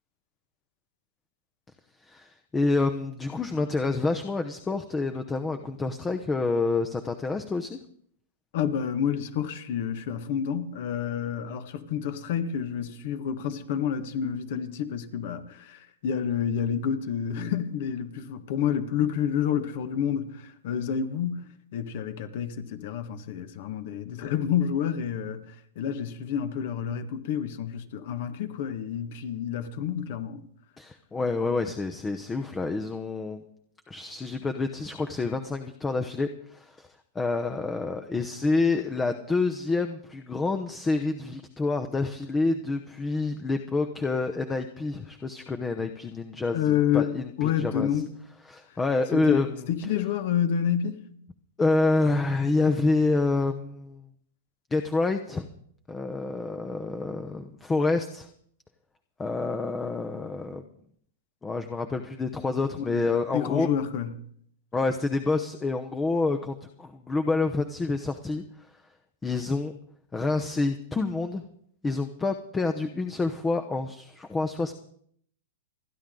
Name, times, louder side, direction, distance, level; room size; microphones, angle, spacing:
voice 1, 2.0-7.8 30.8-33.4 33.9-36.9 37.1-47.9 48.5-49.6 51.6-54.1 54.7-55.5 55.9-58.3 59.2-60.6 61.4-63.7 64.7-68.4 69.2-69.7 70.1-71.4 71.8-74.7, left 3 dB, 15° left, 0.9 m, -28 dB
voice 2, 8.5-30.4 46.5-47.1 47.4-48.1 49.1-49.4 49.7-51.0 62.8-64.1, left 8 dB, 60° left, 1.6 m, -29 dB
29.0 x 10.5 x 3.9 m
hypercardioid pair, 125°, 0 cm